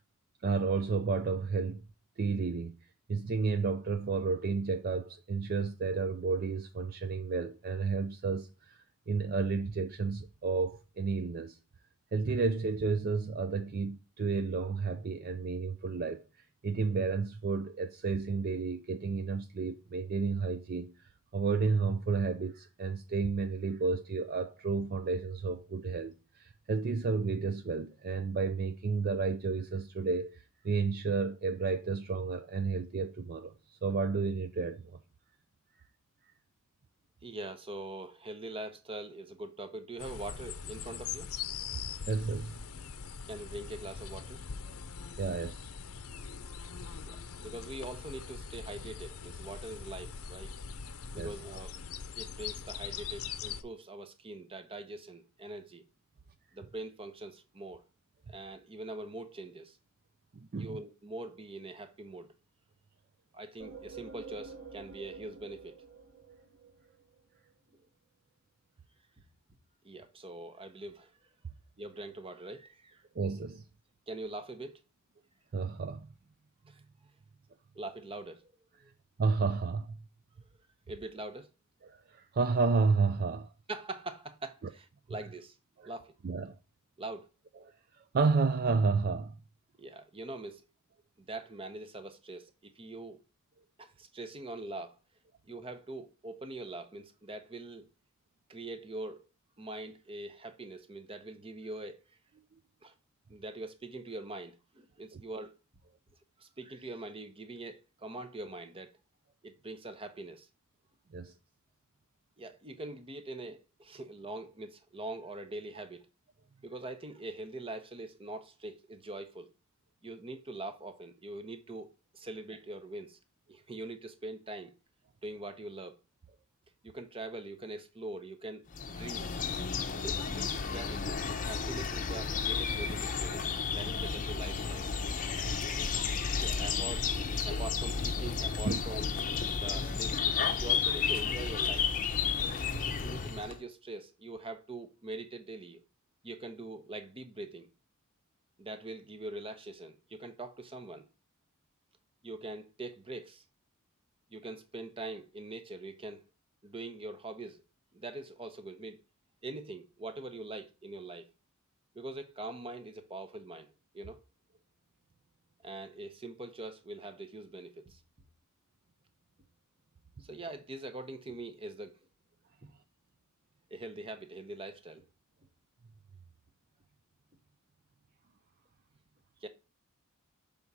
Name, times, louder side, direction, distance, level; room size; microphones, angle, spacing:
voice 1, 0.4-1.8 2.2-2.7 3.1-11.6 12.1-16.2 16.6-20.9 21.3-35.0 42.1-42.6 45.2-45.7 51.2-51.4 60.5-60.8 73.2-73.6 75.5-76.1 79.2-80.0 81.8-83.5 85.8-85.9 86.2-86.6 88.1-89.4 105.1-105.2 111.1-111.3 135.4-135.7 138.7-138.8, right 4 dB, 45° right, 0.4 m, -31 dB
voice 2, 37.2-41.3 43.3-44.4 47.0-50.6 51.1-51.8 52.2-55.8 56.5-57.8 58.3-59.8 60.6-62.3 63.3-65.8 69.8-71.1 71.8-73.0 74.1-74.8 76.7-76.8 77.7-78.5 78.8-78.9 80.9-81.5 83.7-85.6 85.8-86.1 87.0-87.3 89.8-90.6 91.2-93.2 93.8-95.0 95.5-97.9 98.5-99.2 99.6-102.0 102.8-102.9 103.3-105.6 106.4-108.9 109.4-110.5 112.4-116.0 116.6-119.5 120.0-123.2 123.5-124.7 125.2-126.0 126.8-128.6 129.0-129.3 130.0-133.5 133.7-134.9 136.4-137.1 137.4-139.1 139.5-140.2 140.6-141.9 143.0-145.8 146.2-147.7 148.6-151.1 152.2-153.4 154.3-156.2 156.6-157.6 157.9-159.0 159.4-161.3 161.9-164.2 165.6-168.0 170.2-172.0 172.6-172.7 173.7-175.0 179.4-179.5, right 2 dB, 25° right, 0.8 m, -43 dB
sound 1, 40.0-53.6, left 6 dB, 80° left, 0.6 m, -42 dB
sound 2, 63.6-67.2, right 5 dB, 70° right, 1.7 m, -48 dB
sound 3, 128.7-143.6, left 6 dB, 40° left, 0.7 m, -32 dB
6.1 x 3.6 x 5.4 m
head